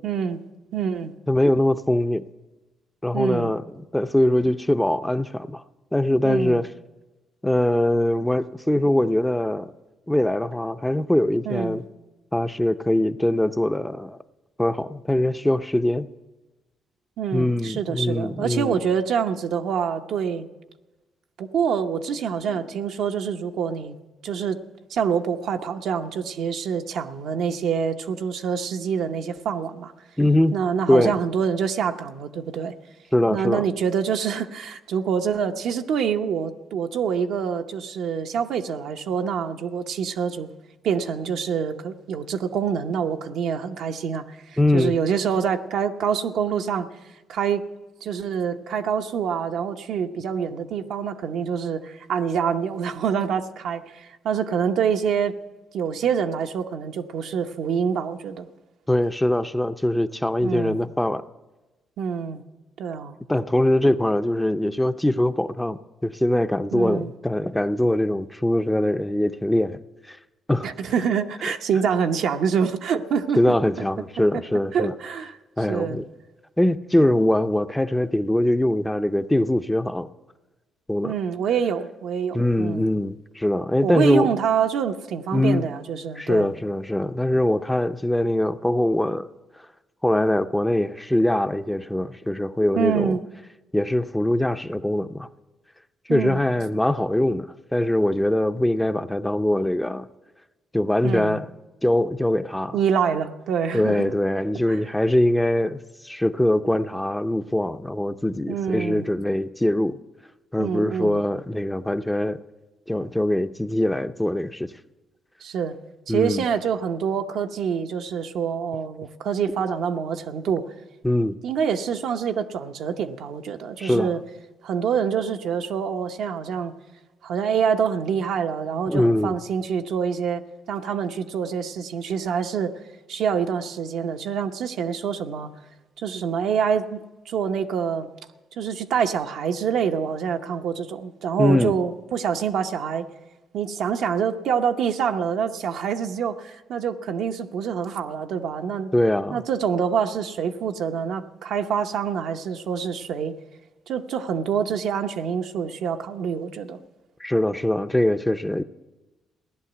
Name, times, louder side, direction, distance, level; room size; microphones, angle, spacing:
voice 1, 0.0-0.4 0.7-1.1 3.1-3.5 6.2-6.6 11.5-11.8 17.2-20.5 21.4-24.0 24.2-24.6 24.9-29.9 30.5-32.7 33.3-40.5 40.8-46.9 47.3-47.7 48.0-55.4 55.7-58.5 60.4-60.8 62.0-62.4 62.8-63.2 66.7-67.1 70.6-73.4 74.7-75.3 75.7-76.0 81.0-82.9 83.8-86.5 92.7-93.2 96.1-96.4 101.0-101.4 102.7-104.1 104.7-104.8 108.5-109.1 110.6-111.2 115.4-115.8 116.1-120.7 121.4-124.2 124.6-126.7 127.2-132.8 133.1-135.5 136.0-138.1 138.6-143.1 143.5-148.9 149.3-153.3 153.9-156.8, right 7 dB, 75° right, 0.8 m, -26 dB
voice 2, 1.3-2.2 3.0-3.6 3.9-5.6 5.9-6.7 7.4-9.7 10.1-11.8 12.3-14.2 14.6-16.1 17.3-18.8 30.2-30.6 30.9-31.1 33.1-33.6 44.6-45.0 58.9-61.3 63.3-69.8 70.1-70.2 70.5-70.7 73.4-74.9 75.6-76.0 76.6-80.1 80.9-81.1 82.3-84.3 85.3-85.6 86.2-89.3 90.0-93.2 93.7-95.3 96.1-100.1 100.7-101.5 101.8-102.8 103.7-105.8 106.0-110.0 110.5-112.4 112.9-114.7 116.1-116.5 121.0-121.4 123.8-124.1 128.9-129.4 141.4-141.7 148.9-149.4 157.2-158.6, left 1 dB, 5° left, 0.5 m, -22 dB
16.5 x 11.0 x 8.0 m
cardioid pair, 90°, 0 cm